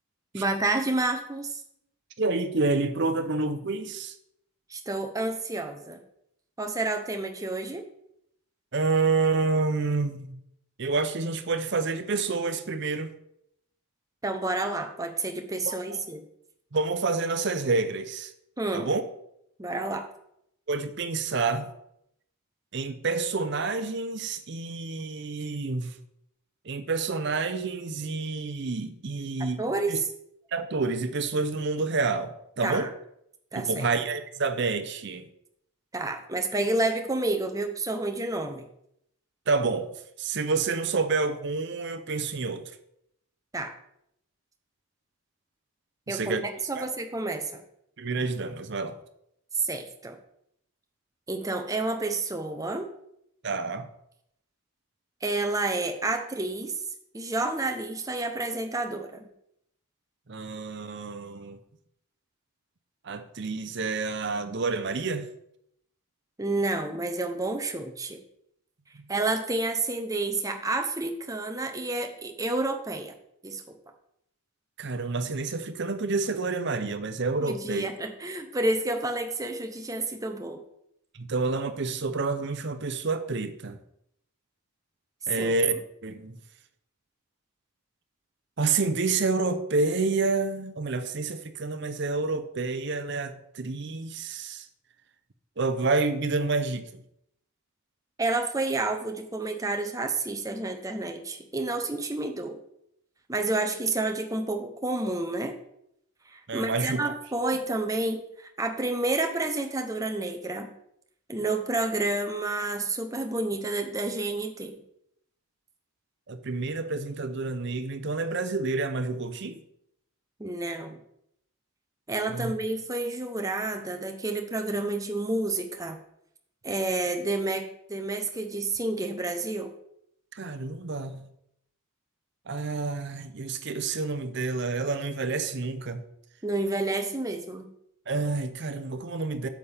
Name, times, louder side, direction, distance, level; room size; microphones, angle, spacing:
voice 1, 0.3-1.6 4.7-6.0 6.6-7.9 14.2-16.2 18.6-18.9 19.6-20.1 29.6-30.0 32.6-32.9 33.5-33.9 35.9-38.7 43.5-43.7 46.1-47.6 49.5-50.2 51.3-52.9 55.2-56.8 57.1-59.2 66.4-68.2 69.1-73.1 73.4-73.6 77.5-80.6 85.4-85.5 98.2-102.6 103.3-105.6 106.3-110.7 111.3-114.8 120.4-121.0 122.1-126.0 126.6-129.7 136.4-137.7, right 2 dB, 15° right, 0.7 m, -29 dB
voice 2, 2.2-4.1 8.7-10.4 10.8-13.1 15.7-16.0 16.7-18.3 18.7-19.0 20.7-21.7 22.7-26.0 26.6-29.6 29.9-30.0 30.5-32.9 33.5-35.3 39.5-39.9 40.2-42.7 46.1-46.4 46.8-46.9 48.0-49.0 53.4-53.9 60.3-61.6 63.0-65.3 74.8-77.8 81.1-83.8 85.3-86.4 88.6-94.7 95.6-97.0 106.5-107.1 116.3-119.6 122.3-122.5 130.3-131.2 132.5-136.0 138.1-139.5, right 3 dB, 50° right, 0.6 m, -28 dB
8.5 x 7.2 x 3.4 m
head